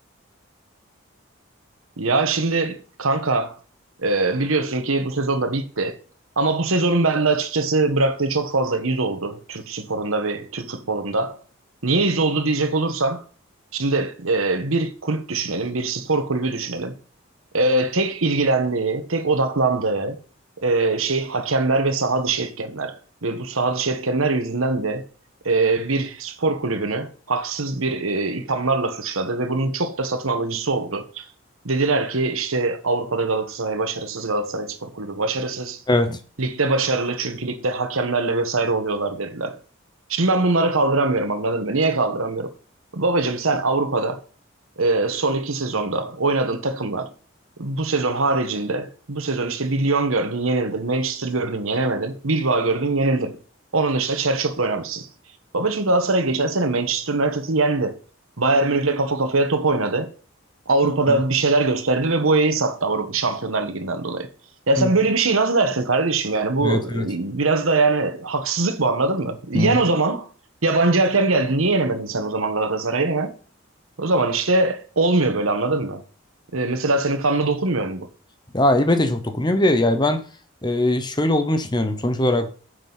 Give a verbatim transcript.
Ya şimdi kanka e, biliyorsun ki bu sezon da bitti. Ama bu sezonun bende açıkçası bıraktığı çok fazla iz oldu Türk sporunda ve Türk futbolunda. Niye iz oldu diyecek olursam, şimdi e, bir kulüp düşünelim, bir spor kulübü düşünelim. E, tek ilgilendiği, tek odaklandığı e, şey hakemler ve saha dışı etkenler. Ve bu saha dışı etkenler yüzünden de e, bir spor kulübünü haksız bir e, ithamlarla suçladı ve bunun çok da satın alıcısı oldu. Dediler ki işte Avrupa'da Galatasaray başarısız, Galatasaray Spor Kulübü başarısız. Evet. Ligde başarılı çünkü ligde hakemlerle vesaire oluyorlar dediler. Şimdi ben bunları kaldıramıyorum, anladın mı? Niye kaldıramıyorum? Babacım sen Avrupa'da e, son iki sezonda oynadığın takımlar, bu sezon haricinde bu sezon işte bir Lyon gördün yenildin, Manchester gördün yenemedin, Bilbao gördün yenildin. Onun dışında Çerçok'la oynamışsın. Babacım Galatasaray geçen sene Manchester United'ı yendi. Bayern Münih'le kafa kafaya top oynadı. Avrupa'da bir şeyler gösterdi ve boyayı sattı Avrupa Şampiyonlar Ligi'nden dolayı. Ya sen böyle bir şey nasıl dersin kardeşim, yani bu Evet, evet. biraz da yani haksızlık, bu, anladın mı? Yen o zaman, yabancı hakem geldi, niye yenemedin sen o zaman Galatasaray'ı, ha? O zaman işte olmuyor böyle, anladın mı? Ee, mesela senin kanına dokunmuyor mu bu? Ya elbette çok dokunuyor. Bir de yani ben e, şöyle olduğunu düşünüyorum. Sonuç olarak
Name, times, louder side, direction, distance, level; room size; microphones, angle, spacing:
voice 1, 2.0-3.6 4.0-5.9 6.4-11.4 11.8-13.2 13.7-16.9 17.5-20.2 20.6-25.0 25.4-31.3 31.6-35.8 36.4-39.6 40.1-42.5 42.9-44.2 44.8-47.1 47.6-53.4 53.7-55.1 55.5-57.9 58.4-60.1 60.7-64.3 64.7-70.3 70.6-73.3 74.0-76.0 76.5-78.1, right 3 dB, 85° right, 1.3 m, -22 dB
voice 2, 35.9-36.2 61.1-61.2 64.8-64.9 66.6-67.1 69.5-69.8 78.5-80.2 80.6-82.5, left 1 dB, 20° left, 0.9 m, -21 dB
9.6 x 6.4 x 4.1 m
head